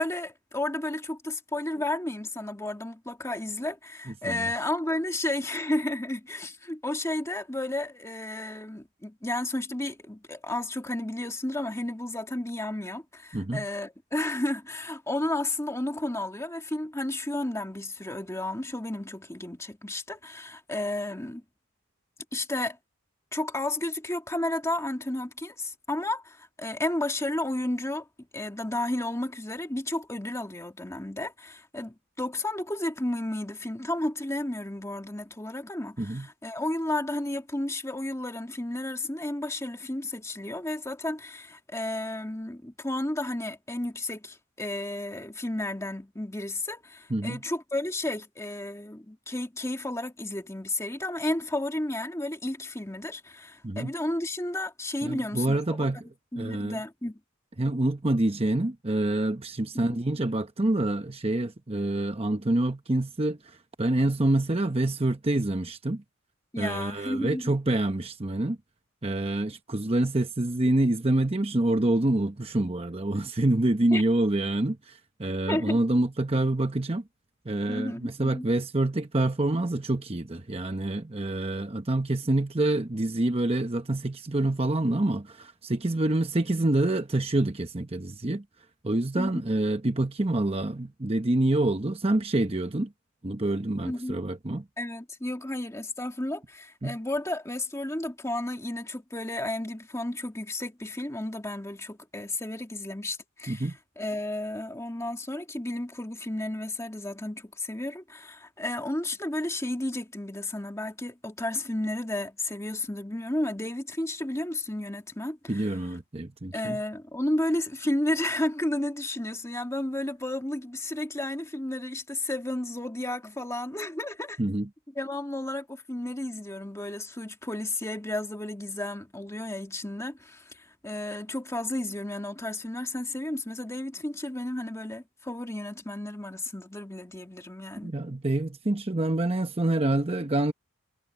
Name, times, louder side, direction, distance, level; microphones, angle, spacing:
voice 1, 0.0-21.4 22.3-22.8 23.3-28.1 28.3-55.8 56.3-57.2 59.7-60.0 66.5-67.5 73.9-74.0 75.5-75.8 77.7-78.5 89.2-89.4 93.8-94.2 94.8-115.8 116.5-124.4 125.0-137.9, left 1 dB, 15° left, 1.9 m, -32 dB
voice 2, 13.3-13.6 36.0-36.3 47.1-47.4 53.6-53.9 55.0-56.0 56.4-56.8 57.6-66.0 66.6-68.6 69.0-77.0 77.5-88.4 88.8-92.9 93.2-94.6 96.8-97.0 103.5-103.8 115.5-116.8 124.4-124.7 137.8-140.5, right 1 dB, 25° right, 0.9 m, -27 dB
head